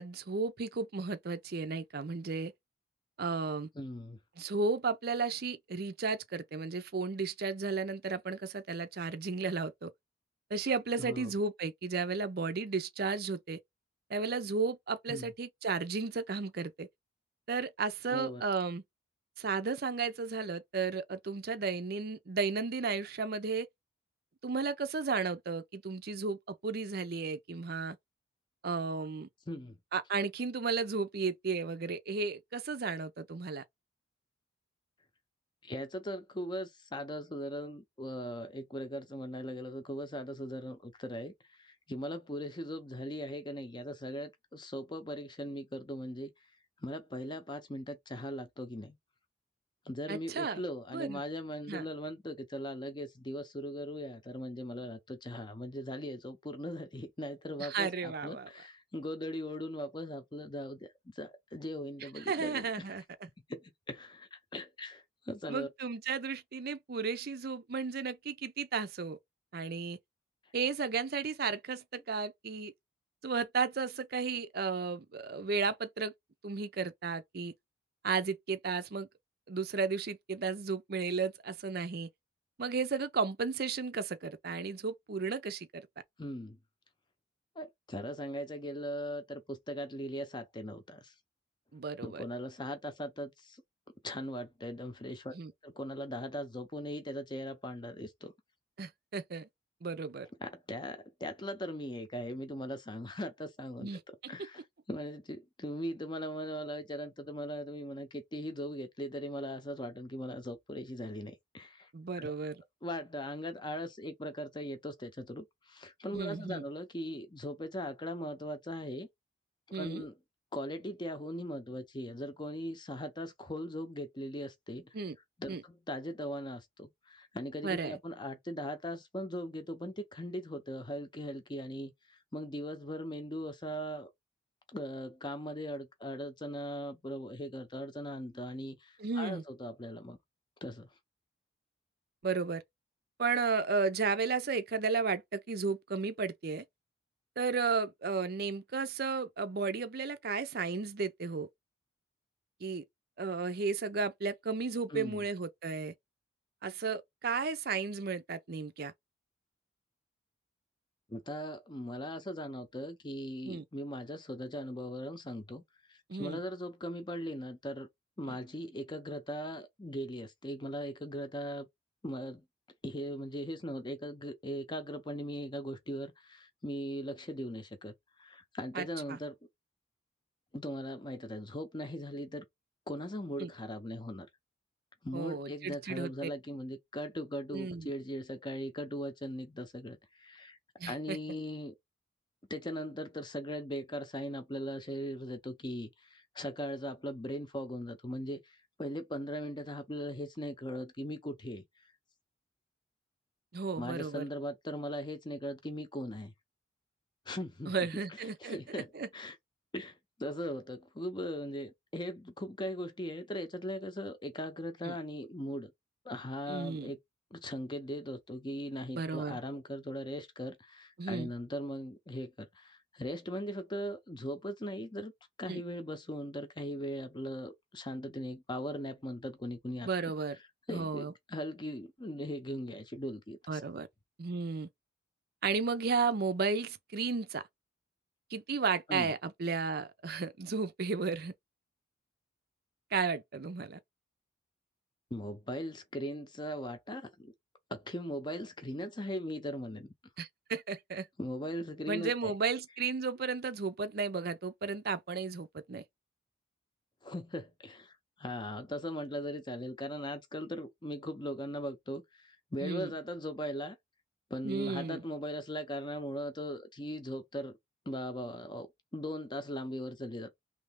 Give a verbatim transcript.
झोप ही खूप महत्वाची आहे नाही का? म्हणजे अ, हं. झोप आपल्याला अशी रिचार्ज करते. म्हणजे फोन डिस्चार्ज झाल्यानंतर आपण कसं त्याला चार्जिंगला लावतो. तशी आपल्यासाठी हं. झोप आहे, की ज्यावेळेला बॉडी डिस्चार्ज होते, त्यावेळेला झोप हं. आपल्यासाठी एक चार्जिंगचं काम करते. तर असं बरोबर. अ, साधं सांगायचं झालं तर अ, तुमच्या दैनिन दैनंदिन आयुष्यामध्ये तुम्हाला कसं जाणवतं, की तुमची झोप अपुरी झाली आहे किंवा अं, हं. आ आणखीन तुम्हाला झोप येतेय वगैरे हे कसं जाणवतं तुम्हाला? ह्याचं तर खूपच साधं सुधारण अ, एक प्रकारचं म्हणायला गेलं तर खूपच साधं सुधारण उत्तर आहे, की मला पुरेशी झोप झाली आहे का नाही याचं सगळ्यात सोपं परीक्षण मी करतो म्हणजे मला पहिल्या पाच मिनिटात चहा लागतो की नाही. जर मी अच्छा! उठलो आणि बरं. माझ्या हां. मेंदूला म्हणतो, की चला लगेच दिवस सुरू करूया, तर म्हणजे मला लागतो चहा. म्हणजे झाली आहे झोप पूर्ण झाली. नाहीतर वापस अरे वाह, आपलं वाह, वाह! गोधडी ओढून वापस आपलं जाऊ द्या. जा जे होईन ते बघितलं जाईल. मग चालू तुमच्या दृष्टीने पुरेशी झोप म्हणजे नक्की किती तास हो? आणि हे सगळ्यांसाठी सारखं असतं का, की स्वतःचं असं काही अ, अ, वेळापत्रक तुम्ही करता, की आज इतके तास, मग दुसऱ्या दिवशी इतके तास झोप मिळेलच असं नाही. मग हे सगळं कॉम्पेन्सेशन कसं करता आणि झोप पूर्ण कशी करता? हं. अ, खरं सांगायचं गेलं तर पुस्तकात लिहिली आहे सात ते नऊ तास. मग बरोबर. कोणाला सहा तासातच छान वाटतं, एकदम फ्रेश वाटतं. हं. तर कोणाला दहा तास झोपूनही त्याचा चेहरा पांढरा दिसतो. बरोबर. हां, त्या त्यातला तर मी एक आहे. मी तुम्हाला सांग आताच सांगून देतो. म्हणजे तुम्ही तुम्हाला मला मला विचाराल तर तुम्हाला तुम्ही म्हणा कितीही झोप घेतली तरी मला असंच वाटेल, की मला झोप पुरेशी झाली नाही. बरोबर. वाटतं अंगात आळस एक प्रकारचा येतोच त्याच्या थ्रू. पण मला हं, असं हं. जाणवलं, की झोपेचा आकडा महत्त्वाचा आहे, हं. पण क्वालिटी त्याहूनही महत्त्वाची आहे. जर कोणी सहा तास खोल झोप घेतलेली असते, हं, तर हं. तो ताजेतवाना असतो आणि कधी-कधी खरंय. आपण आठ ते दहा तास पण झोप घेतो, पण ते खंडित होतं, हलकी-हलकी आणि मग दिवसभर मेंदू असा अ, काममध्ये अड अडचणा प्र हे करतं, अडचण आणतं आणि हं. आळस होतो आपल्याला मग तसं. बरोबर. पण अ, अ, ज्यावेळेला असं एखाद्याला वाटतं, की झोप कमी पडतेय, तर अ, अ, नेमकं असं अ, बॉडी आपल्याला काय सायन्स देते हो? की अ, हे सगळं आपल्या कमी हं. झोपेमुळे होतंय. असं काय सायन्स मिळतात नेमक्या? आता मला असं जाणवतं, की हं, मी माझ्या स्वतःच्या अनुभवावरून सांगतो, की मला हं, जर झोप कमी पडली ना, तर हं. माझी एकाग्रता गेली असते. मला एकाग्रता म हे म्हणजे हेच नव्हतं एकाग्र एकाग्रपणे मी एका गोष्टीवर मी लक्ष देऊ नाही शकत. आणि अच्छा. त्याच्यानंतर तुम्हाला माहीतच आहे, झोप नाही झाली तर कोणाचा मूड हं. खराब नाही होणार. मूड हो, एकदा चिड खराब होते. झाला, की म्हणजे कटू-कटू, हं. चिड-चिड सकाळी कटू वचन निघतं सगळं. आणि त्याच्यानंतर तर सगळ्यात बेकार साईन आपल्याला शरीर देतो, की सकाळचा आपला ब्रेन फॉग होऊन जातो. म्हणजे पहिले पंधरा मिनिटं तर आपल्याला हेच नाही कळत, की मी कुठे आहे? हो, माझ्या बरोबर. संदर्भात तर मला हेच नाही कळत, की मी कोण आहे? तसं होतं. खूप अ, म्हणजे हे खूप काही गोष्टी आहेत. तर याच्यातलं कसं एकाग्रता हं, आणि मूड हा हं. एक संकेत देत असतो, की नाही थोडा बरोबर. आराम कर, थोडा रेस्ट कर आणि हं, नंतर मग हे कर. रेस्ट म्हणजे फक्त झोपच नाही, तर हं. काही वेळ बसून, तर काही वेळ आपलं शांततेने पॉवर नॅप म्हणतात कोणी-कोणी आजकाल. बरोबर. एक हो, एक हलकी हे घेऊन घ्यायची डुलकी तसं. बरोबर. हं. आणि मग ह्या मोबाईल स्क्रीनचा किती वाटा हं. आहे आपल्या झोपेवर? काय वाटतं तुम्हाला? मोबाईल स्क्रीनचा वाटा, अख्खी मोबाईल स्क्रीनच आहे मी तर म्हणेन. मोबाईल म्हणजे स्क्रीनच आहे. मोबाईल स्क्रीन जोपर्यंत झोपत नाही बघा, तोपर्यंत आपणही झोपत नाही. हां, तसं म्हटलं तरी चालेल. कारण आजकाल तर मी खूप लोकांना बघतो, बेडवर हं, जातात झोपायला, पण हं. हातात मोबाईल असल्या कारणामुळं तर ही झोप तर बा बा दोन तास लांबीवर चालली जाते.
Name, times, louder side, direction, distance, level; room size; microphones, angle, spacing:
voice 1, 0.0-2.5 3.2-3.7 4.4-9.9 10.5-13.6 14.1-16.9 17.5-18.8 19.4-23.7 24.4-28.0 28.6-29.3 29.9-33.6 50.1-50.6 50.9-51.2 51.7-51.8 57.6-58.5 62.0-63.3 65.5-69.2 69.5-70.0 70.5-72.7 73.2-76.1 76.4-77.5 78.0-79.1 79.5-82.1 82.6-85.9 91.7-92.2 95.3-95.5 98.8-99.5 99.8-100.3 103.8-104.3 111.9-112.6 116.1-116.6 119.7-120.1 124.9-125.2 125.5-125.6 127.6-128.0 139.0-139.4 142.2-142.6 143.2-146.6 147.4-151.5 152.6-152.8 153.2-155.9 156.6-158.9 163.5-163.6 166.1-166.4 168.3-168.4 178.7-179.2 183.4-183.5 185.1-186.3 187.5-187.9 190.8-191.2 203.5-204.3 207.7-209.1 214.8-215.0 216.5-216.9 218.9-219.4 221.0-221.3 225.5-225.6 229.8-230.4 230.7-231.1 233.5-233.9 234.2-234.7 235.4-237.4 238.3-241.3 242.9-243.8 250.2-251.1 251.9-255.8 262.6-262.9 264.4-265.0, right 4 dB, 50° right, 0.5 m, -34 dB
voice 2, 3.8-4.2 11.0-11.3 15.1-15.3 18.1-18.4 29.5-29.8 35.6-41.3 41.6-46.3 46.8-49.0 49.9-60.9 61.2-62.9 63.5-65.7 86.2-86.6 87.6-91.1 92.0-93.6 94.0-95.3 95.6-98.3 100.4-103.9 104.3-111.9 112.1-112.3 112.8-119.1 119.7-120.2 120.5-124.9 125.4-134.1 134.7-140.2 140.6-140.9 154.9-155.2 161.1-165.6 165.9-167.9 168.2-171.7 172.0-172.4 172.8-177.9 178.2-179.3 180.5-182.5 182.9-184.3 185.0-190.6 190.9-191.7 192.5-201.6 203.8-206.3 207.3-207.7 208.4-209.4 209.7-215.7 216.0-217.0 217.3-225.1 225.4-229.9 230.7-233.6 238.9-239.1 245.1-247.3 247.7-249.9 251.2-252.3 257.0-263.8 264.3-267.6 267.9-268.7 268.9-270.3, equal, 25° left, 0.7 m, -39 dB
3.3 x 2.8 x 3.5 m
head